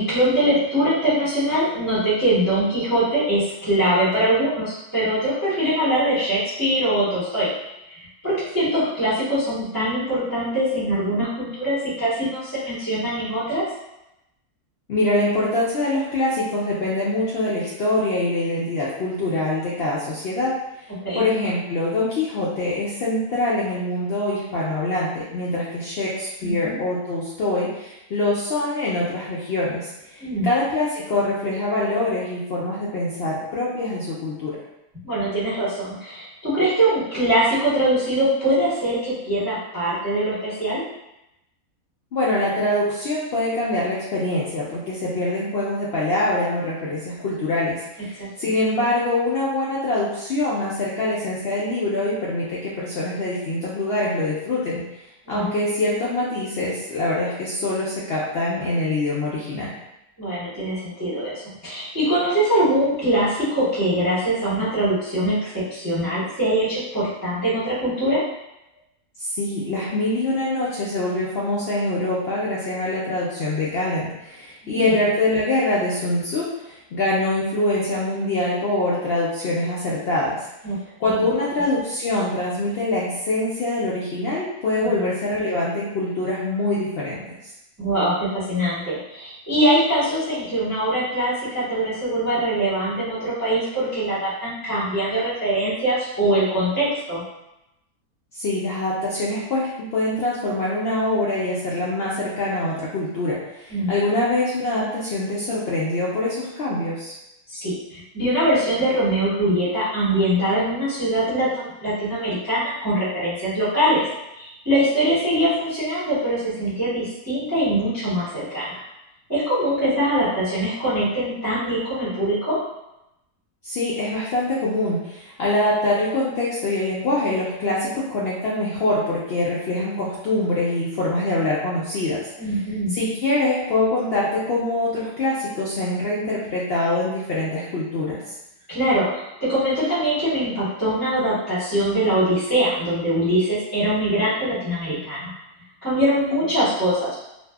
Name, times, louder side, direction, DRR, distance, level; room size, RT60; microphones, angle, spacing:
voice 1, 0.0-7.5 7.9-13.6 21.0-21.2 26.4-26.8 30.2-30.5 35.0-40.8 48.2-48.3 55.3-55.4 60.2-68.2 74.6-74.9 80.6-81.3 84.8-85.1 87.8-97.2 103.7-103.9 107.5-114.0 114.3-118.8 119.3-122.6 132.4-132.9 138.7-145.3 145.8-147.2, right 1 dB, 15° right, -13 dB, 1.0 m, -22 dB
voice 2, 14.9-20.5 21.1-34.6 42.1-54.8 55.3-59.7 69.2-80.4 81.0-87.2 98.4-107.1 123.6-132.3 132.9-138.2, left 2 dB, 80° left, -7 dB, 0.5 m, -24 dB
2.6 x 2.3 x 2.2 m, 0.89 s
omnidirectional pair, 1.6 m